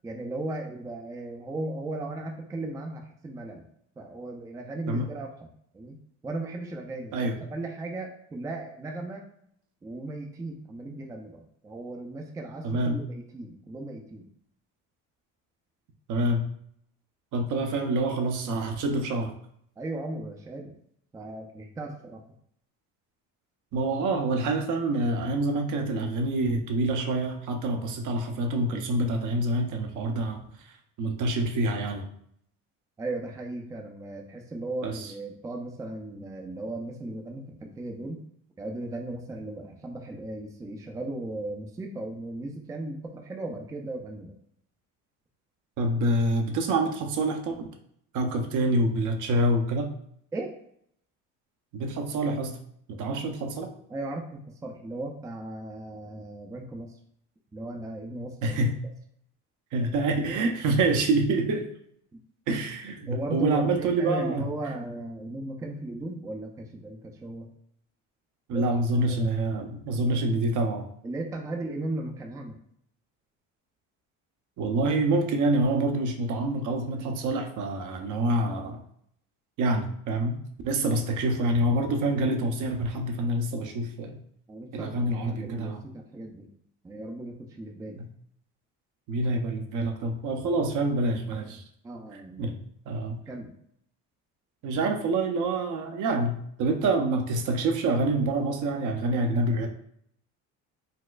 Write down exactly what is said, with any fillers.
يعني اللي هو يبقى آه، هو هو لو انا قعدت اتكلم معاه هحس بملل، فهو الاغاني بالنسبه لي تمام. ارحم، فاهمني؟ وانا ما بحبش الاغاني، فاهم؟ ايوه. فخلي حاجه كلها نغمه وميتين عمالين بيغنوا بقى، هو ماسك العزف كله تمام. ميتين، كلهم ميتين. تمام. فانت بقى فاهم اللي هو خلاص هتشد في شعرك. ايوه عمرو مش قادر، فكرهتها الصراحه. ما هو اه هو الحقيقة فاهم، آه، أيام زمان كانت الأغاني طويلة شوية، حتى لو بصيت على حفلات أم كلثوم بتاعت أيام زمان كان الحوار ده منتشر فيها يعني. ايوه ده حقيقي فعلا، ما تحس اللي هو بس بتقعد مثلا، اللي هو الناس اللي بيغنوا في الخلفيه دول يقعدوا يغنوا مثلا لو حبه حلوه يس- يشغلوا موسيقى او ميوزك يعني فتره حلوه، وبعد كده يبداوا يغنوا بقى. طب آه، بتسمع مدحت صالح؟ طب كوكب تاني وبلاتشاو وكده. ايه؟ مدحت صالح أصلا ما تعرفش مدحت صالح؟ ايوه عارف التصالح اللي هو بتاع بنك مصر، اللي هو انا ابن مصر ولا ابن مصر. ماشي. وبرضه امال عمال في تقول لي حاجه اللي بقى. هو لما كان في القلوب، ولا ما كانش ده ما كانش هو. لا ما اظنش ان هي ما اظنش ان دي طبعا. اللي هي بتاعت عادل امام لما كان اعمى. والله ممكن يعني، انا برضو مش متعمق قوي في مدحت صالح، فان هو يعني فاهم لسه بستكشفه يعني. هو برضو فاهم جالي توصية من حد، فانا لسه بشوف انا نفسي اعرف الاغاني مين العربي اللي وكده. بيوصيك على الحاجات دي، يعني يا رب ما يكونش اللي في بالي. مين هيبقى اللي في بالك؟ طب آه، خلاص فاهم، بلاش بلاش. اه يعني آه. كمل. مش عارف والله اللي هو يعني. طب انت ما بتستكشفش اغاني من بره مصر يعني، اغاني اجنبي بعيد؟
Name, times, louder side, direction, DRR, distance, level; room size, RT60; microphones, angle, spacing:
voice 1, 0.0-3.7 4.0-5.3 5.7-6.0 6.2-9.3 9.8-14.3 19.8-20.7 21.1-22.2 33.0-38.2 38.6-44.3 50.3-50.5 53.9-57.0 57.5-58.6 63.1-67.5 68.5-68.7 69.1-69.4 71.0-72.6 84.5-86.5 86.8-88.0 91.8-92.5 93.3-93.5, right 2 dB, 10° right, 2 dB, 0.3 m, -36 dB
voice 2, 12.6-13.0 16.1-16.5 17.3-19.3 23.7-32.1 34.8-35.1 45.8-47.7 48.1-49.9 51.7-52.6 52.9-53.7 58.4-58.8 59.7-61.7 62.5-64.5 68.5-70.9 74.6-78.8 79.6-80.4 80.6-84.2 84.7-85.8 88.0-88.1 89.1-91.6 92.4-92.6 92.9-93.2 94.6-99.7, right 2 dB, 60° right, 4 dB, 0.7 m, -27 dB
4.1 x 2.2 x 2.4 m, 0.67 s
cardioid pair, 105°, 34 cm